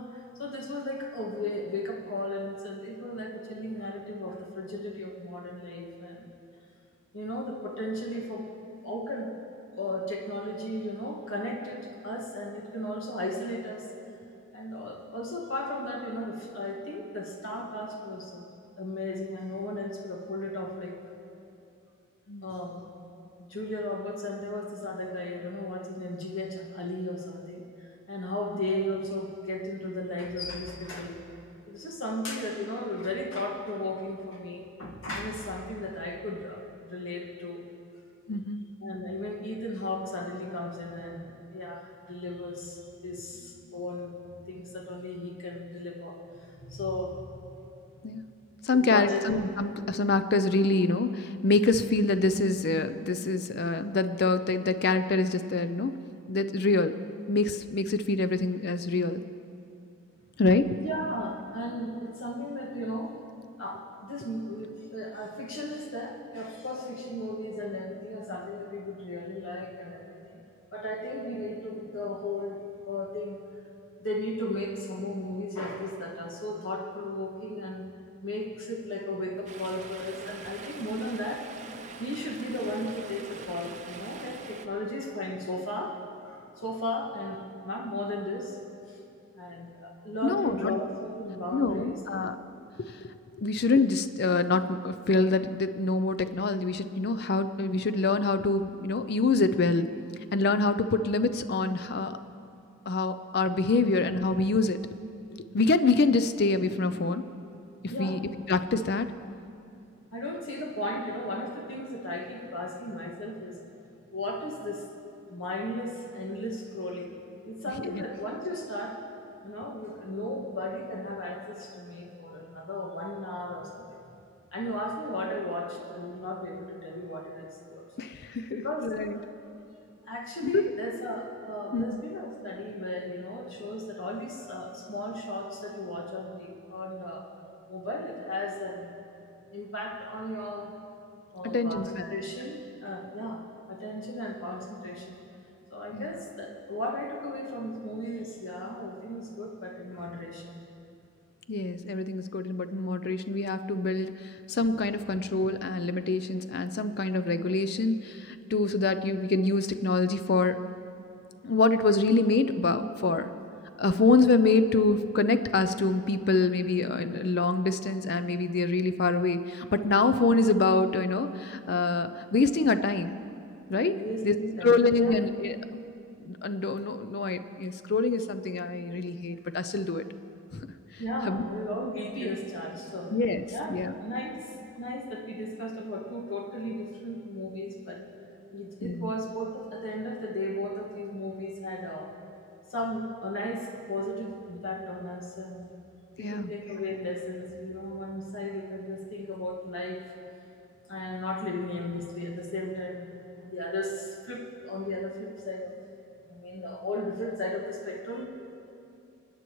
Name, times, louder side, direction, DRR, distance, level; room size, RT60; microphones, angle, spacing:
voice 1, 0.0-6.3 7.1-8.5 8.8-9.3 9.8-13.9 14.5-18.5 18.8-21.0 22.4-22.8 23.4-31.2 31.7-37.6 38.8-44.1 44.5-46.2 46.4-47.4 48.7-49.3 60.7-63.1 63.6-70.4 70.7-72.6 72.9-73.4 74.0-77.8 78.2-81.5 82.0-86.0 86.2-88.6 88.9-89.0 89.4-92.0 103.7-103.8 107.9-108.2 110.1-113.5 114.1-114.8 115.3-117.1 117.4-119.0 119.4-123.9 124.5-128.1 128.5-129.2 130.1-137.2 137.7-138.9 139.5-140.7 141.3-143.4 143.7-145.2 145.7-150.5 174.0-175.2 181.0-183.1 183.5-183.7 184.0-184.4 184.8-188.0 188.5-192.1 192.7-195.8 196.2-200.0 200.9-205.7 206.3-208.2, left 1 dB, 80° left, -2 dB, 1.8 m, -35 dB
voice 2, 38.3-38.6 48.0-48.3 48.6-55.9 56.3-56.9 57.3-59.2 60.4-60.6 90.2-90.7 91.5-92.4 92.8-92.9 93.4-99.9 100.3-102.2 102.9-104.8 105.3-107.2 107.8-108.2 108.5-109.1 117.9-118.0 128.0-128.5 128.8-129.2 130.4-130.6 131.7-132.0 141.5-142.0 145.9-146.2 151.5-154.1 154.5-160.6 161.4-163.3 163.8-173.2 173.7-174.0 174.2-174.4 174.6-175.6 176.2-180.0 180.5-180.7 181.3-181.4 183.1-183.4 183.7-183.9 188.8-189.1 196.2-196.5, left 3 dB, 55° left, 12 dB, 0.5 m, -26 dB
Stream, 79.5-84.7, right 4 dB, 35° right, 0.6 m, -44 dB
27.0 x 9.5 x 3.1 m, 2.6 s
head